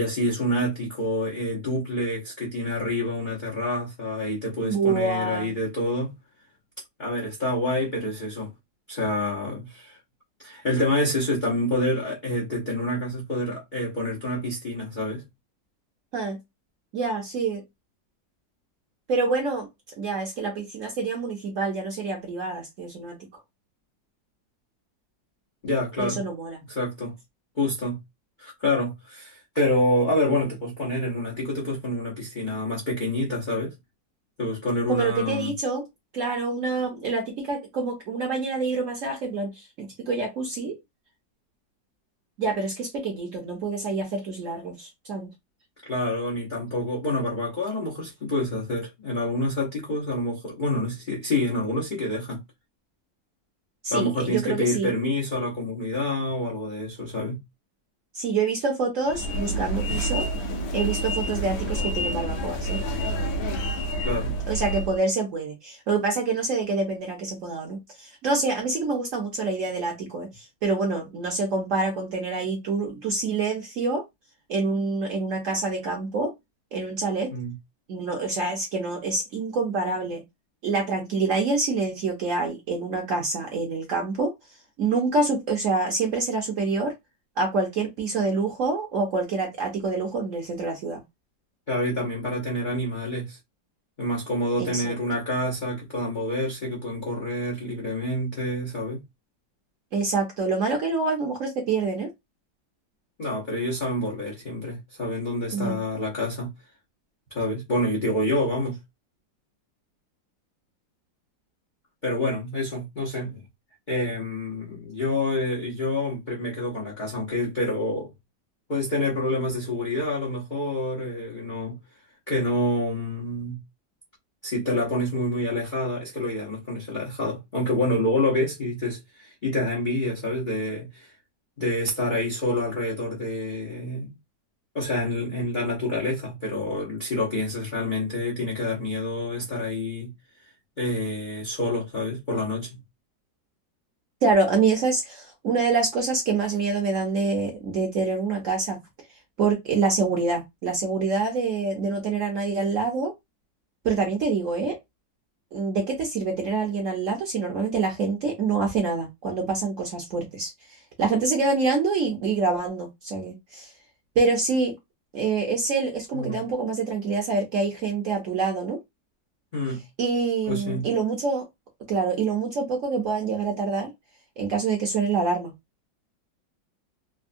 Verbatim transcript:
Si es un ático eh, dúplex que tiene arriba una terraza y te puedes poner Buah. ahí de todo. A ver, está guay, pero es eso. O sea, el tema es eso, es también poder, eh, de tener una casa es poder eh, ponerte una piscina, ¿sabes? Ah, ya, sí. Pero bueno, ya, es que la piscina sería municipal, ya no sería privada, es que es un ático. Ya, Y eso claro, no mola. exacto, justo, claro. Pero, a ver, bueno, te puedes poner en un ático, te puedes poner una piscina más pequeñita, ¿sabes? Te puedes poner Como lo que te he una... dicho, claro, una, la típica, como que una bañera de hidromasaje, en plan, el típico jacuzzi, ya, pero es que es pequeñito, no puedes ahí hacer tus largos, ¿sabes? Claro, ni tampoco. Bueno, barbacoa a lo mejor sí que puedes hacer. En algunos áticos a lo mejor. Bueno, no sé si. Sí, en algunos sí que dejan. A lo Sí, mejor yo tienes que creo que pedir sí. permiso a la comunidad o algo de eso, ¿sabes? Sí, yo he visto fotos buscando piso, he visto fotos de áticos que tienen barbacoas, ¿eh? Claro. O sea que poder se puede. Lo que pasa es que no sé de qué dependerá que se pueda o no. No sé, a mí sí que me gusta mucho la idea del ático, ¿eh? Pero bueno, no se compara con tener ahí tu, tu silencio en un- en una casa de campo, en un chalet. Mm. No, o sea, es que no, es incomparable. La tranquilidad y el silencio que hay en una casa en el campo, nunca, su- o sea, siempre será superior a cualquier piso de lujo o a cualquier at- ático de lujo en el centro de la ciudad. Claro, y también para tener animales. Es más cómodo tener Exacto. una casa que puedan moverse, que pueden correr libremente, ¿sabes? Exacto. Lo malo que luego a lo mejor se pierden, ¿eh? No, pero ellos saben volver siempre. Saben dónde Ya. está la casa, ¿sabes? Bueno, yo digo yo, vamos. Pero bueno, eso, no sé. Em, yo, eh, yo pre- me quedo con la casa, aunque, pero puedes tener problemas de seguridad, a lo mejor, eh, no, que no, mm, si te la pones muy, muy alejada, es que lo ideal no es ponérsela alejada. Aunque bueno, luego lo ves y dices, y te da envidia, ¿sabes? De, de estar ahí solo alrededor de, o sea, en, en la naturaleza, pero si lo piensas realmente, tiene que dar miedo estar ahí eh, solo, ¿sabes? Por la noche. Claro, a mí esa es una de las cosas que más miedo me dan de, de tener una casa, porque la seguridad, la seguridad de, de no tener a nadie al lado, pero también te digo, ¿eh? ¿De qué te sirve tener a alguien al lado si normalmente la gente no hace nada cuando pasan cosas fuertes? La gente se queda mirando y, y grabando, o sea que... Pero sí, eh, es el, es como que te da un Mm, poco más de tranquilidad saber que hay gente a tu lado, ¿no? mm, Y, pues sí, y lo mucho, claro, y lo mucho o poco que puedan llegar a tardar en caso de que suene la alarma.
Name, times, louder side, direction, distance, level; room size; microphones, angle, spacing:
voice 1, 0.0-6.1 7.0-8.5 8.9-10.0 10.4-15.3 25.6-26.2 26.7-27.1 27.6-28.0 28.4-33.7 34.4-35.5 45.9-52.4 53.9-57.4 64.0-64.4 77.3-77.5 91.7-93.4 94.0-99.0 103.2-106.5 107.3-108.8 112.0-113.4 113.9-118.1 118.7-121.8 122.3-123.6 124.4-131.1 131.6-134.1 134.7-140.1 140.8-142.8 166.1-166.4 169.5-169.8 170.5-170.9, left 1 dB, 90° left, 0.4 m, -27 dB
voice 2, 4.6-5.5 16.1-16.4 16.9-17.6 19.1-19.7 20.0-23.2 26.0-26.6 34.9-35.9 36.1-40.8 42.4-45.3 53.8-54.9 58.1-60.3 60.7-62.8 64.5-74.0 74.5-76.3 76.7-77.3 77.9-80.2 80.6-84.3 84.8-86.9 87.4-91.0 94.6-94.9 99.9-102.1 105.5-105.8 144.2-148.8 149.4-153.1 153.8-154.7 155.5-163.7 164.2-164.7 165.1-168.8 170.0-171.5 171.9-173.9 174.4-175.5, right 4 dB, 60° right, 0.8 m, -26 dB
sound 1, 59.1-65.0, right 1 dB, 70° left, 0.9 m, -28 dB
3.4 x 2.1 x 2.5 m
omnidirectional pair, 2.0 m